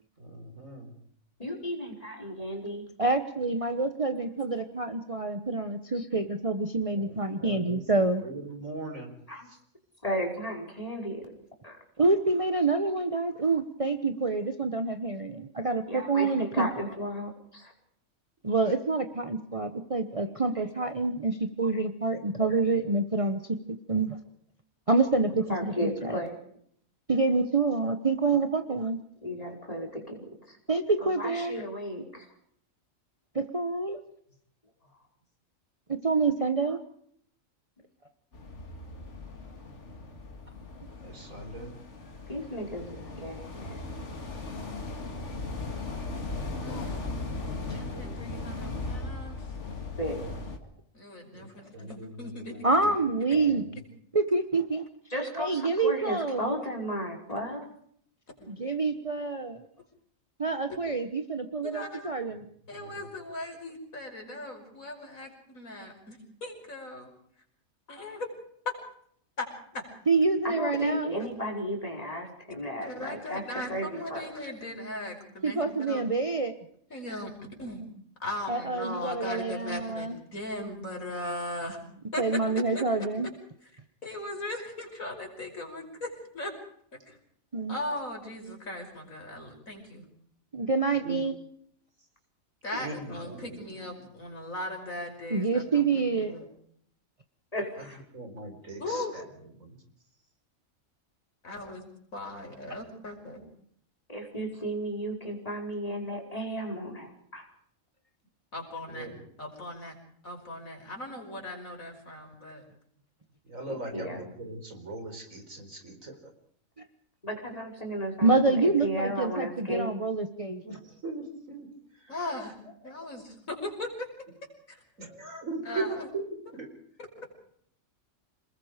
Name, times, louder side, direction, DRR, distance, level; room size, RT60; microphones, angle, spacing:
voice 1, 0.2-0.9 6.9-7.1 7.4-7.8 8.2-9.1 41.0-41.7 47.6-48.1 51.3-52.9 53.3-53.6 62.3-62.4 62.7-63.0 91.0-91.2 92.7-93.6 94.0-94.1 98.1-99.2 99.6-99.8 108.9-109.2 113.5-116.1 120.6-121.7 122.0-122.1 125.0-125.9 126.1-126.2 126.5-126.7, right 2 dB, 70° right, 5 dB, 5.0 m, -40 dB
voice 2, 1.4-2.8 9.3-9.5 10.0-11.3 11.6-11.8 15.9-17.7 25.5-26.3 29.2-30.6 31.0-32.3 41.5-41.8 42.3-43.8 50.0-50.2 55.1-57.7 70.4-74.3 97.5-98.0 104.1-107.5 113.7-114.3 117.2-119.9, equal, 25° left, 0 dB, 5.1 m, -34 dB
voice 3, 3.0-8.2 12.0-16.7 18.4-23.4 23.7-24.2 24.9-26.2 27.1-29.0 30.7-31.6 33.3-34.0 35.9-36.8 52.6-53.6 54.1-54.8 55.4-56.5 58.5-59.6 60.4-62.5 70.1-71.1 75.4-76.5 78.5-80.2 82.2-83.3 87.5-87.7 90.5-91.4 95.3-96.3 118.2-120.6, right 3 dB, 25° right, 7 dB, 1.1 m, -27 dB
sound 1, 38.3-50.6, left 3 dB, 55° left, 2.5 m, -38 dB
voice 4, 46.6-47.0 47.5-49.5 50.9-52.5 58.4-58.6 61.7-62.1 62.7-67.1 67.9-68.3 69.4-69.5 69.7-69.8 70.7-70.8 72.8-76.0 76.9-77.3 77.6-77.8 78.2-81.8 82.1-82.2 82.7-82.8 84.0-86.5 86.9-87.2 87.7-90.0 92.6-96.5 98.8-99.2 101.4-101.8 102.1-103.4 108.5-109.1 109.4-110.0 110.2-112.6 122.1-122.5 122.8-124.1 124.7-124.8 125.7-126.1, left 1 dB, 75° left, 2 dB, 6.0 m, -38 dB
27.5 x 20.5 x 5.1 m, 0.66 s
omnidirectional pair, 1.4 m